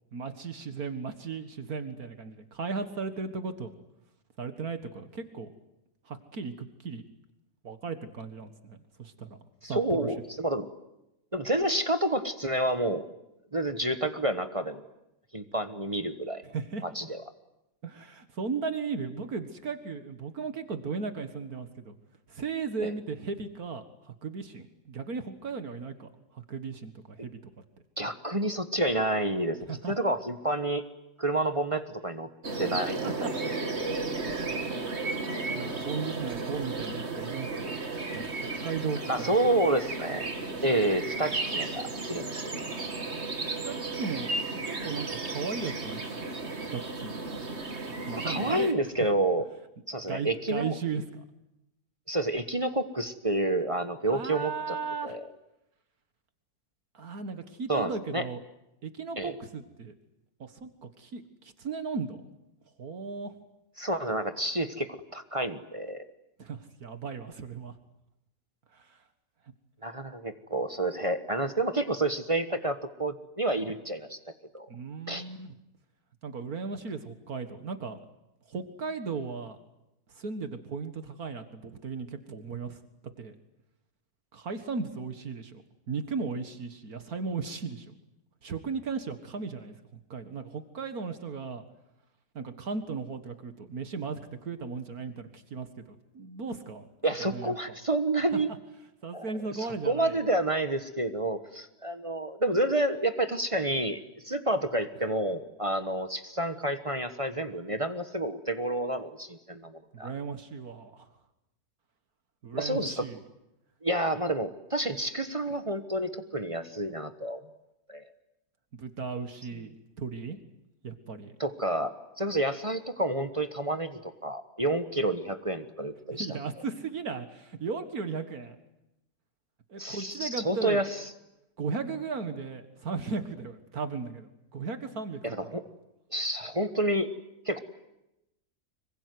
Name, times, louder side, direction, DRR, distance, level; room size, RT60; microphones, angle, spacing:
voice 1, 0.1-3.7 4.4-5.5 6.1-7.0 7.6-9.4 9.7-10.1 16.4-16.8 17.8-22.0 22.3-27.4 29.7-30.0 33.0-33.6 34.4-34.8 35.6-37.8 38.1-39.5 43.6-44.3 44.6-46.3 46.7-47.2 48.0-48.7 50.1-51.2 54.1-55.2 56.9-58.4 58.8-59.9 60.4-62.3 62.8-63.4 66.4-67.7 68.7-69.0 74.7-75.6 76.2-78.0 78.5-79.6 80.1-82.8 83.2-83.3 84.3-87.9 88.4-91.6 92.4-96.9 97.3-97.6 98.3-98.4 99.0-100.2 109.9-111.1 112.4-113.2 115.5-115.6 118.7-120.4 120.8-121.3 126.1-128.6 129.7-130.8 131.6-135.6, right 5 dB, 70° right, 9 dB, 2.2 m, -36 dB
voice 2, 9.6-10.7 11.3-13.0 13.5-14.8 15.3-16.4 16.9-17.2 22.8-22.9 28.0-29.6 29.9-30.8 31.2-32.3 32.6-34.0 39.1-40.3 40.6-42.6 48.2-49.5 49.9-50.7 52.1-54.8 55.0-55.3 57.7-58.2 59.2-59.3 63.8-66.0 69.8-74.2 74.5-74.7 75.1-75.2 97.0-98.5 99.1-99.2 99.6-110.1 112.5-113.1 113.8-117.4 117.9-118.1 121.4-126.4 129.8-130.9 135.4-135.6 136.1-137.1 137.4-137.6, right 1 dB, 20° right, 9 dB, 1.3 m, -29 dB
sound 1, 32.4-48.7, right 3 dB, 45° right, 2.4 m, -34 dB
26.0 x 23.0 x 9.6 m, 0.89 s
omnidirectional pair, 1.6 m